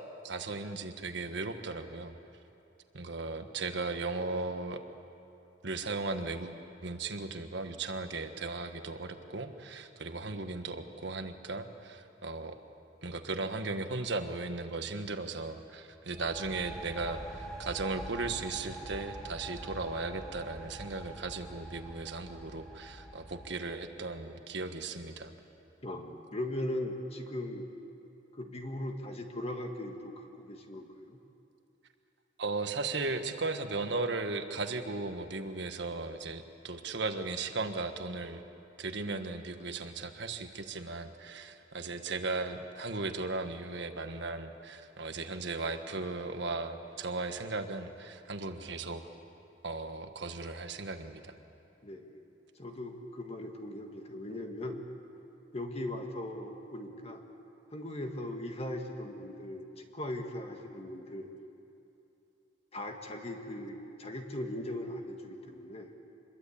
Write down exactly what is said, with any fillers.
나서인지 되게 외롭더라고요. 뭔가 제가 영어를 사용하는 외국인 친구들과 유창하게 대화하기도 어렵고, 그리고 한국인도 없고 하니까 어, 뭔가 그런 환경에 혼자 놓여 있는 것이 힘들어서, 이제 나중에 내가 가정을 꾸릴 수 있을 때 다시 돌아와야겠다라는 생각을 가지고 미국에서 한국으로 어, 복귀를 했던 기억이 있습니다. 아, 그러면은 지금 그 미국으로 다시 돌아갈 계획도 갖고 계신 건가요? 어, 사실 치과의사 면허를 가지고 뭐 미국에서 이제 또 추가적인 시간과 돈을 들이면은 미국에 정착할 수 있겠지만, 아, 이제 제가 한국에 돌아온 이후에 만난 어, 이제 현재 와이프와 저와의 생각은 한국에 계속 어, 거주를 할 생각입니다. 네, 저도 그 말에 동의합니다. 왜냐하면 여기 와서 보니까 한국에서 의사하시던 분들, 치과 의사하시는 분들 다 자기 그 자격증을 인정을 안 해주기 때문에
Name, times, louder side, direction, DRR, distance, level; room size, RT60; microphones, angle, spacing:
voice 1, 0.2-2.2 2.9-4.8 5.6-12.6 13.0-25.3 32.4-38.4 38.8-49.0 49.6-51.4, right 3 dB, 70° right, 7 dB, 1.5 m, -36 dB
sound 1, 16.1-23.9, right 1 dB, 5° left, 2.8 m, -45 dB
voice 2, 25.8-27.7 28.3-31.2 51.8-52.1 52.6-54.8 55.5-57.2 57.7-61.3 62.7-65.9, left 1 dB, 35° left, 3 dB, 1.7 m, -39 dB
26.0 x 21.5 x 8.6 m, 2.8 s
head